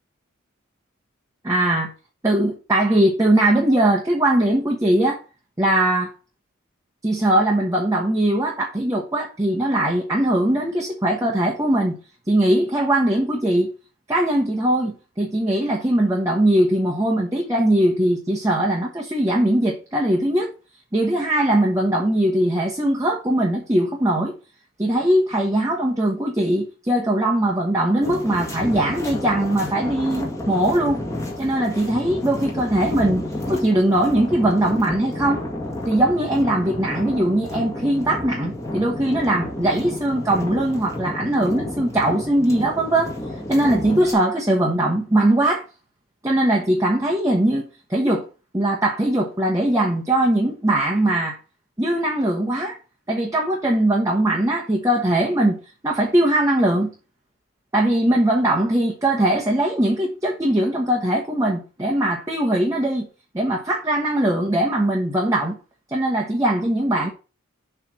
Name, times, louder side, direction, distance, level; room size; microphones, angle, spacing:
voice 1, 1.4-1.9 2.2-5.2 5.6-6.1 7.0-12.0 12.3-13.7 14.1-20.5 20.9-24.3 24.8-31.0 31.4-35.4 35.8-43.1 43.5-45.6 46.2-48.2 48.5-51.4 51.8-52.8 53.1-55.6 55.8-56.9 57.7-63.1 63.3-65.6 65.9-67.1, right 1 dB, 15° right, 1.1 m, -20 dB
sound 1, 28.0-44.1, left 1 dB, 15° left, 1.8 m, -31 dB
7.3 x 3.4 x 6.0 m
head